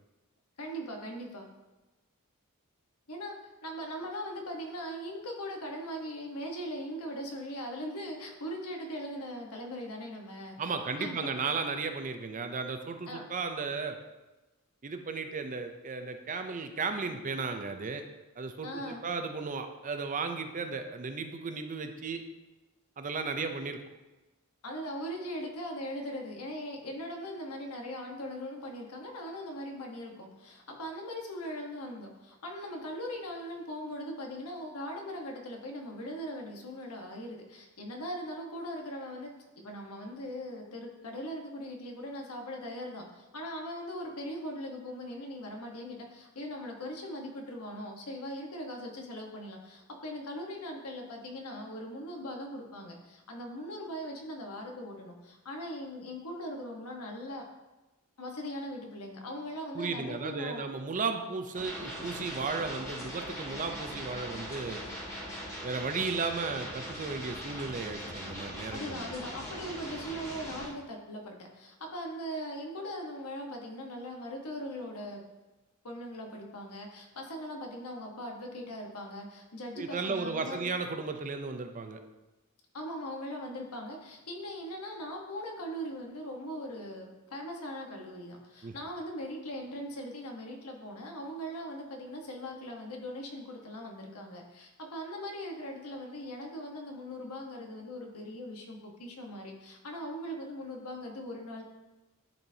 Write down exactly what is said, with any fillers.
கண்டிப்பா, கண்டிப்பா. ஏன்னா, நம்ம நம்மலாம் வந்து பார்த்தீங்கன்னா, இங்க் கூட கடன் வாங்கி மேஜையில இங்க் விட சொல்லி, அதிலிருந்து உறிஞ்சு எடுத்து எழுதின தலைமுறை தானே நம்ம. ஆமா, கண்டிப்பாங்க. நான்லாம் நெறைய பண்ணியிருக்கேங்க. அந்த அந்த சொட்டு ஆ. சொட்டா அந்த இது பண்ணிட்டு அந்த அந்த கேமல் கேம்லின் பேனாங்க அது. அது சொட்டு சொட்டா ஆ. இது பண்ணுவோம். அத வாங்கிட்டு அந்த அந்த நிப்புக்கு நிப்பு வச்சு, அதெல்லாம் நெறைய பண்ணியிருக்கோம். அதுதான் உறிஞ்சு எடுத்து அத எழுதுறது. ஏன்னா என்னோடவும் இந்த மாரி நெறைய ஆண் தோழர்களும் பண்ணியிருக்காங்க. நானும் அந்த மாரி பண்ணியிருக்கோம். அப்ப அந்த மாரி சூழல்லருந்து வந்தோம். ஆனா நம்ம கல்லூரி நாள்கள்ன்னு போம்பொழுது பார்த்தீங்கன்னா, ஒரு ஆடம்பர கட்டத்தில போய் நம்ம விழுந்துற வேண்டிய சூழ்நிலை ஆயிருது. என்னதான் இருந்தாலும் கூட இருக்கிறவன் வந்து இப்ப நம்ம வந்து தெரு கடையில இருக்கக்கூடிய இட்லி கூட நான் சாப்பிட தயார் தான். ஆனா அவன் வந்து ஒரு பெரிய ஹோட்டலுக்கு போம்போது, "என்ன நீ வரமாட்டியான்னு?" கேட்டா, ஐயோ! நம்மள குறைச்சு மதிப்பிட்டுருவானோ! சரி வா இருக்கிற காச வச்சு செலவு பண்ணிடலாம். அப்ப எனக்கு கல்லூரி நாட்கள்ல பார்த்தீங்கன்னா, ஒரு முந்நூறு ரூபா தான் குடுப்பாங்க. அந்த முந்நூறு ரூபாய வச்சு நான் அந்த வாரத்த ஓட்டணும். ஆனா என் என் கூட இருக்கிறவங்கலாம் நல்ல வசதியான வீட்டு பிள்ளைங்க. அவங்கலாம் வந்து புரியுதுங்க. நெறைய அதாவது பேர் நம்ம முலாம் பூசு பூசி வாழ வந்து முகத்துக்கு முலாம் பூசி வாழ வந்து வேற வழி இல்லாம கத்துக்க வேண்டிய சூழ்நிலை ஆயிடுச்சு அந்த மாரி நேரங்கள்ல. அதுதான், அதுதான். அப்படி ஒரு சூழ்நிலையில நான் வந்து தள்ளப்பட்டேன். அப்ப அந்த என் கூட இருந்தவங்கலாம் பார்த்தீங்கன்னா, நல்ல மருத்துவர்களோட பொண்ணுங்களா படிப்பாங்க. பசங்கலாம் பார்த்தீங்கன்னா, அவங்க அப்பா அட்வொகேட்டா இருப்பாங்க. ஜட்ஜ் நல்ல பசங்க ஒரு அந்த மாரி வசதியான குடும்பத்திலேருந்து வந்திருப்பாங்க. ஆமாமா. அவங்கலாம் வந்திருப்பாங்க. இன்னும் என்னன்னா, நான் போன கல்லூரி வந்து ரொம்ப ஒரு ஃபேமஸான கல்லூரி தான். ம். நான் வந்து மெரிட்ல என்ட்ரன்ஸ் எழுதி நான் மெரிட்ல போனேன். அவங்கலாம் வந்து பார்த்தீங்கன்னா, செல்வாக்குல வந்து டொனேஷன் குடுத்துலாம் வந்திருக்காங்க. அப்ப அந்த மாரி இருக்கிற இடத்துல வந்து எனக்கு வந்து அந்த முந்நூறு ரூபாங்கிறது வந்து ஒரு பெரிய விஷயம், பொக்கிஷம் மாரி. ஆனா அவங்களுக்கு வந்து முந்நூறு ரூபாங்கிறது ஒரு நாள்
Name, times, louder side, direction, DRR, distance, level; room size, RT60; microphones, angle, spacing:
voice 1, 0.6-1.5 3.1-10.6 11.0-11.1 13.1-13.2 18.6-19.0 24.6-57.4 58.2-60.6 68.7-75.2 75.8-80.7 82.7-101.6, equal, 80° left, 1 dB, 1.2 m, -40 dB
voice 2, 10.6-14.0 14.8-18.0 18.4-22.2 23.0-23.8 59.7-64.8 65.6-69.0 79.8-82.0 88.6-88.7, right 4 dB, 35° right, 7 dB, 0.5 m, -35 dB
sound 1, 61.5-70.7, equal, 15° left, 1.9 m, -41 dB
10.5 x 4.4 x 2.8 m, 1.1 s
head